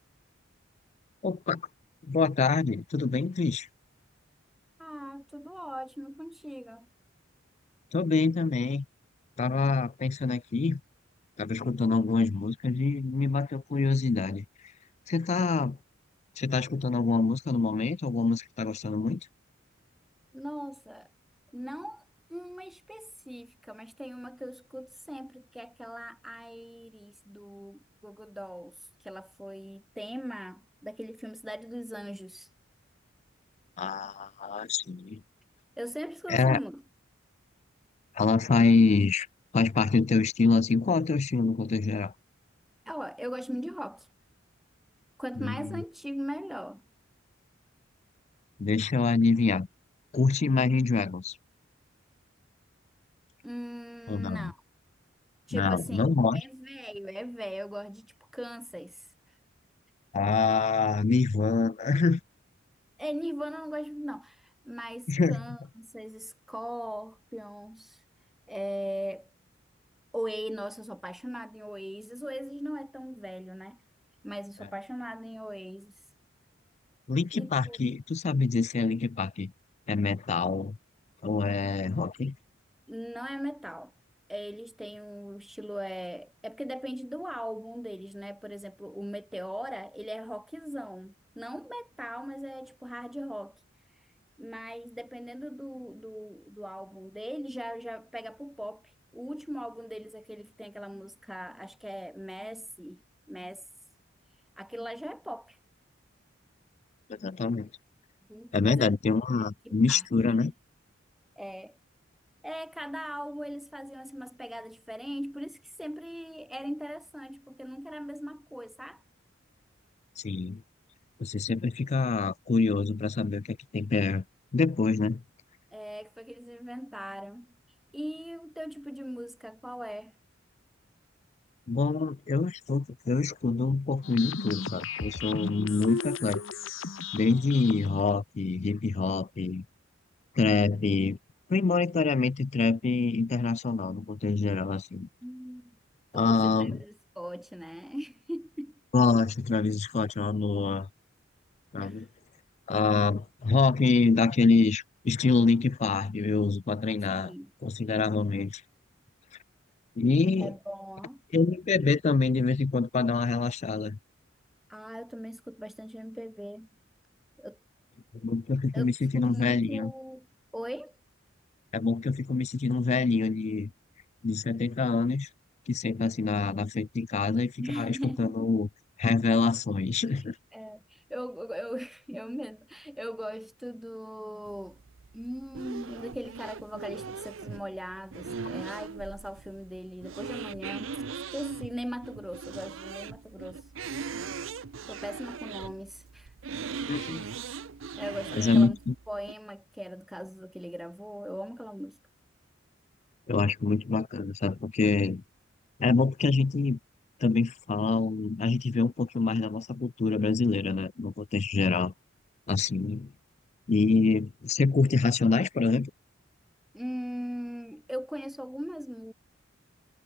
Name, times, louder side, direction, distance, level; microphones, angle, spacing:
voice 1, 1.2-1.6 2.0-3.7 7.9-8.9 9.4-10.8 11.4-14.4 15.1-15.8 16.4-19.2 33.8-35.2 36.3-36.6 38.2-39.3 39.5-42.1 45.4-45.8 48.6-49.7 50.1-51.3 54.1-54.5 55.5-56.4 60.1-62.2 65.1-65.4 77.1-79.5 79.9-80.8 81.2-82.4 107.1-107.7 108.5-110.5 120.2-120.6 121.2-124.2 124.5-125.2 131.7-136.4 137.1-139.6 140.4-141.2 141.5-145.1 146.1-146.8 148.9-150.9 151.7-152.1 152.7-157.3 157.6-158.6 160.0-160.5 161.3-164.0 168.2-169.9 171.7-173.7 174.2-175.3 175.7-178.7 179.0-180.3 196.9-197.2 198.4-198.9 203.3-205.2 205.8-206.8 207.2-211.9 212.5-213.1 213.7-215.9, left 4 dB, 35° left, 0.3 m, -26 dB
voice 2, 4.8-6.9 20.3-21.1 21.5-22.0 22.3-32.5 35.8-36.8 42.9-44.1 45.2-46.8 53.4-54.6 55.5-56.0 56.3-59.4 63.0-68.0 68.5-69.3 70.1-73.8 74.2-76.0 77.3-77.8 82.9-83.9 84.3-93.6 93.9-94.1 94.4-103.0 103.3-103.7 104.6-105.6 108.3-108.9 109.4-110.0 111.4-111.8 112.4-119.0 125.7-127.5 127.9-130.1 145.2-145.8 146.1-148.8 151.8-152.1 155.2-155.5 157.1-157.5 160.4-161.2 164.7-166.7 167.4-167.6 168.7-170.3 170.5-171.0 177.6-178.5 180.5-184.8 185.1-191.0 191.3-193.7 194.9-196.3 198.0-198.8 199.1-202.0 216.7-219.1, equal, ahead, 0.7 m, -39 dB
sound 1, 134.0-138.0, left 4 dB, 85° left, 1.0 m, -35 dB
sound 2, 184.5-199.3, right 5 dB, 90° right, 0.6 m, -39 dB
head